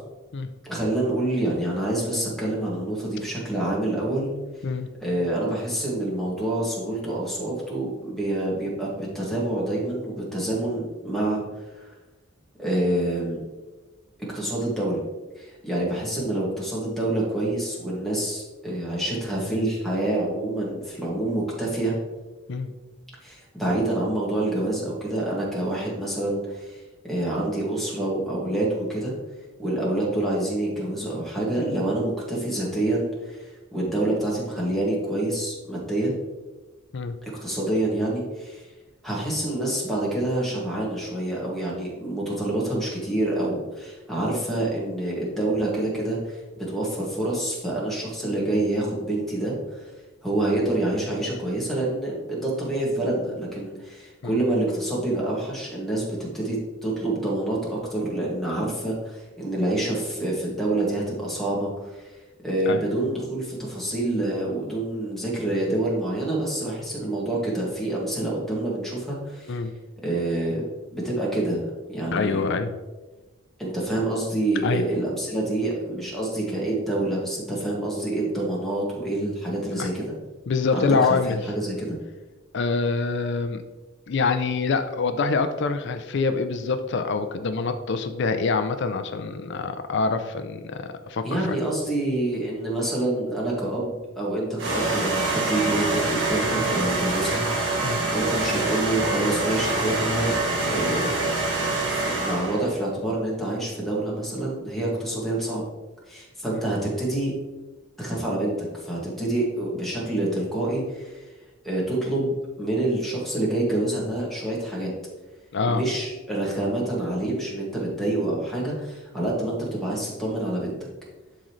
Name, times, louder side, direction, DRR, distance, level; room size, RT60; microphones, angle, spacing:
voice 1, 0.6-4.3 5.0-11.4 11.8-11.9 12.6-13.4 14.3-15.0 15.4-21.9 23.2-26.8 27.1-29.1 29.6-36.2 37.4-38.7 39.0-49.9 50.2-56.6 56.8-62.1 62.4-69.6 70.0-70.6 70.9-72.5 73.6-80.1 80.7-82.0 91.2-97.7 98.1-100.4 100.7-101.6 101.9-105.6 106.1-107.3 108.0-111.2 111.6-114.9 115.7-120.8, right 1 dB, ahead, -5 dB, 2.0 m, -27 dB
voice 2, 72.1-72.7 74.6-74.8 79.8-79.9 80.5-81.4 82.5-83.6 84.1-91.6 97.8-98.0 115.5-115.8, left 4 dB, 60° left, 8 dB, 0.5 m, -25 dB
sound 1, 94.6-102.7, right 2 dB, 65° right, 1.5 m, -25 dB
11.0 x 3.9 x 3.2 m, 1.2 s
head